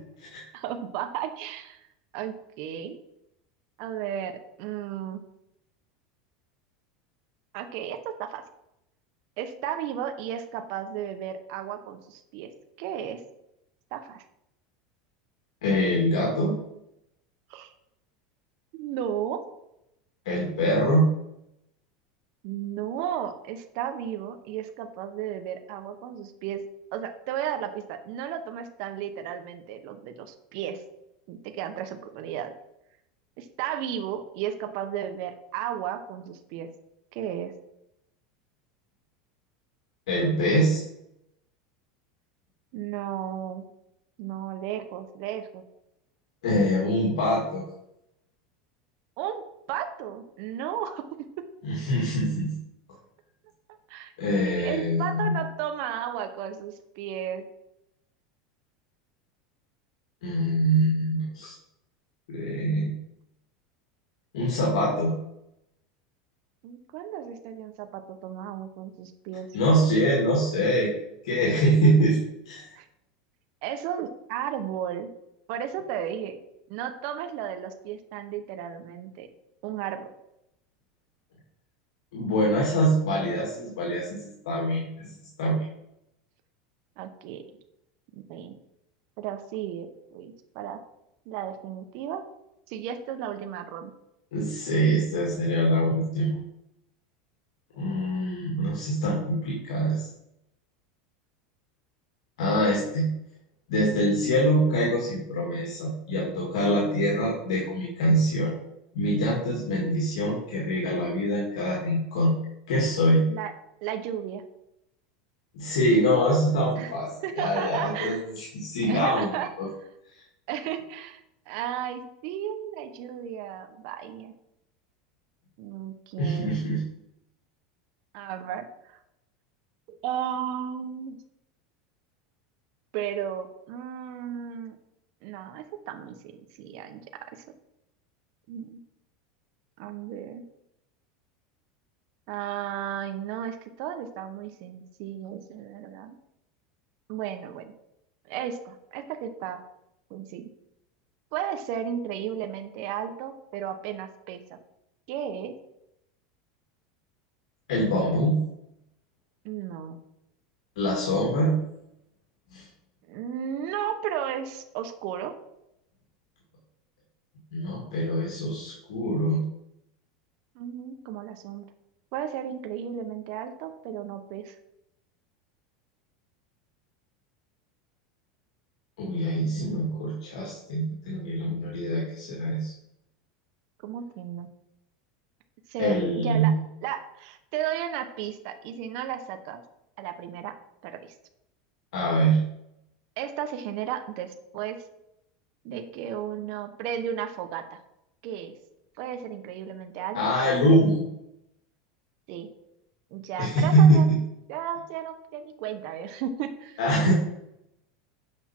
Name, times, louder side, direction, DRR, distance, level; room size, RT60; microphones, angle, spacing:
voice 1, 0.5-1.9 2.1-3.0 3.8-5.2 7.5-8.4 9.4-12.5 12.8-13.2 13.9-14.2 17.5-17.7 18.7-19.5 22.4-26.6 26.9-30.8 31.3-32.5 33.4-36.7 37.1-37.5 42.7-43.7 44.2-45.6 49.2-51.0 51.9-52.1 53.9-54.1 54.6-57.4 66.6-69.5 72.7-72.9 73.6-75.1 75.5-76.4 76.7-79.3 79.6-80.1 87.0-87.4 88.2-88.6 89.2-90.8 91.3-92.2 92.7-93.9 113.3-113.5 113.8-114.4 116.8-116.9 117.2-118.3 118.8-119.5 120.5-121.2 121.5-124.3 125.6-126.5 128.1-129.0 130.0-131.2 132.9-134.8 135.2-137.4 138.5-138.8 139.8-140.4 142.3-146.2 147.1-147.7 148.3-149.6 150.1-150.5 151.3-154.6 155.1-155.5 159.4-160.0 163.1-165.3 170.6-171.7 172.1-174.5 183.8-184.5 185.7-186.5 186.8-189.6 190.0-190.5 190.8-191.1 193.2-194.8 195.6-197.8 198.2-198.5 199.0-200.3 200.7-200.8 202.3-202.5 203.1-204.1 204.5-206.8, right 10 dB, 60° right, 7 dB, 0.9 m, -34 dB
voice 2, 15.6-16.6 20.3-21.1 40.1-40.8 46.4-47.6 51.6-52.6 54.2-55.4 60.2-61.5 62.3-62.9 64.3-65.1 69.5-70.9 71.2-72.2 72.5-72.7 82.1-85.1 85.4-85.6 94.3-96.4 97.7-100.1 102.4-103.1 103.7-108.5 108.9-112.3 112.7-113.2 115.5-117.1 117.4-119.3 119.6-119.7 120.1-120.2 126.2-126.8 157.7-158.4 160.8-161.6 162.5-162.7 167.5-169.4 179.0-182.7 185.8-186.6 191.9-192.4 200.1-201.0 203.4-204.2 206.8-207.1, right 1 dB, 85° left, -2 dB, 2.2 m, -24 dB
8.0 x 5.7 x 4.4 m, 0.82 s
supercardioid pair, 135°, 3 cm